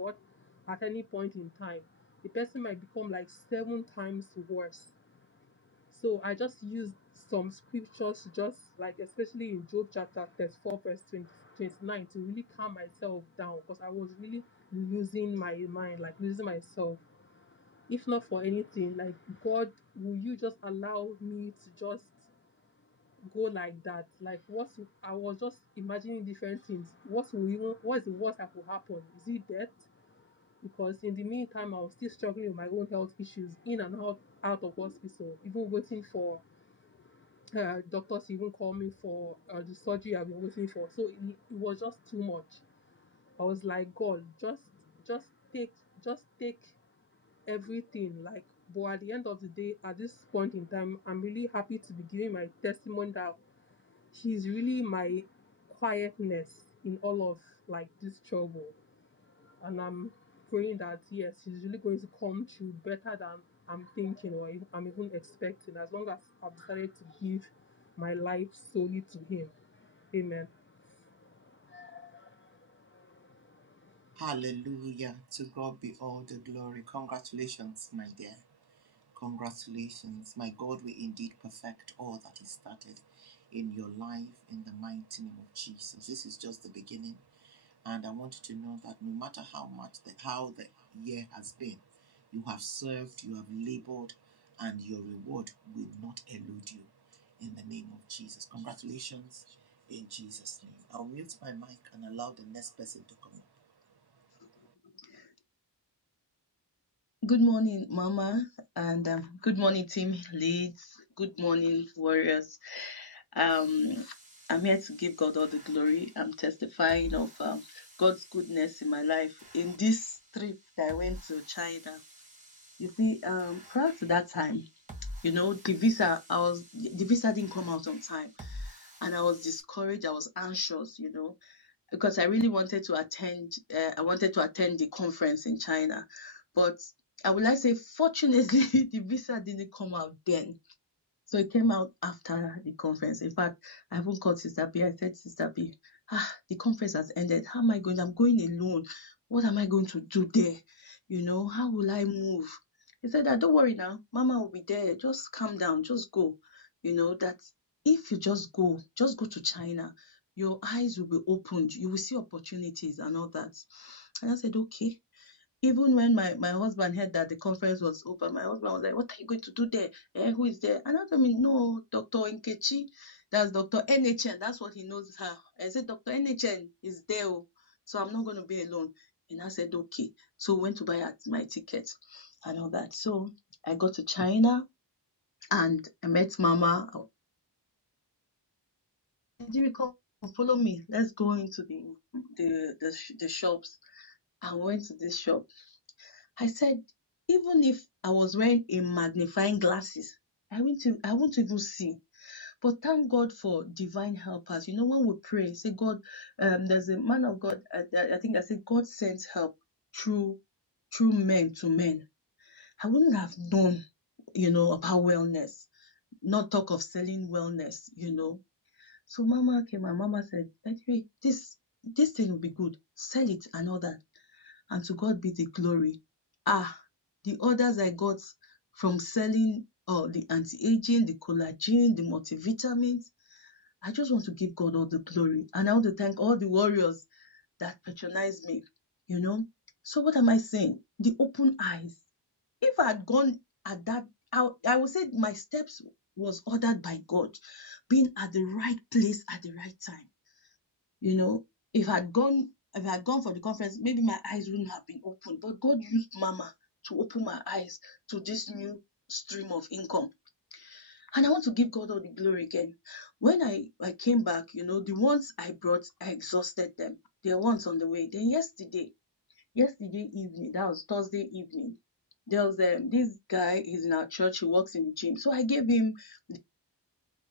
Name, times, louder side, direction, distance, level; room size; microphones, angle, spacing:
voice 1, 0.0-1.8 2.2-4.9 5.9-22.0 23.2-29.7 30.1-30.2 30.8-36.4 37.1-42.6 43.3-44.6 45.1-45.7 46.0-46.7 47.4-48.4 48.7-53.3 54.1-55.3 55.7-58.7 59.4-63.4 63.7-73.9, left 4 dB, 30° left, 0.4 m, -37 dB
voice 2, 74.2-78.4 79.2-87.2 87.4-91.8 92.3-94.1 94.6-96.9 97.4-99.6 99.9-103.4, right 6 dB, 65° right, 0.7 m, -41 dB
voice 3, 107.2-108.5 108.8-110.9 111.2-114.1 114.5-122.0 122.8-124.7 125.2-128.7 129.0-131.3 132.0-136.9 137.2-140.5 141.3-145.1 145.4-145.7 146.1-152.6 153.0-156.3 156.8-157.3 157.8-159.9 160.4-164.9 165.6-177.4 177.9-178.9 179.3-180.1 180.4-181.8 182.1-183.3 183.6-184.6 185.5-187.0 189.4-189.9 190.2-194.1 194.4-195.4 196.0-196.8 197.3-200.1 200.5-209.5 209.9-210.4 210.9-212.0 212.6-213.9 214.3-215.5 216.2-218.4 219.1-221.5 221.8-224.0 224.7-226.0 226.5-226.8 227.2-228.3 228.8-229.6 229.9-233.0 233.8-237.0 237.6-238.6 239.1-239.5 239.8-241.9 242.6-243.4 243.6-245.9 246.2-250.0 251.0-251.4 251.7-252.5 252.7-256.5 256.8-258.8 259.1-260.1 260.5-267.0 267.2-268.9 269.6-271.7 272.3-276.4, left 3 dB, 60° left, 0.8 m, -29 dB
sound 1, 113.5-129.6, equal, 15° right, 1.3 m, -49 dB
3.7 x 2.2 x 2.9 m
wide cardioid pair, 45°, 42 cm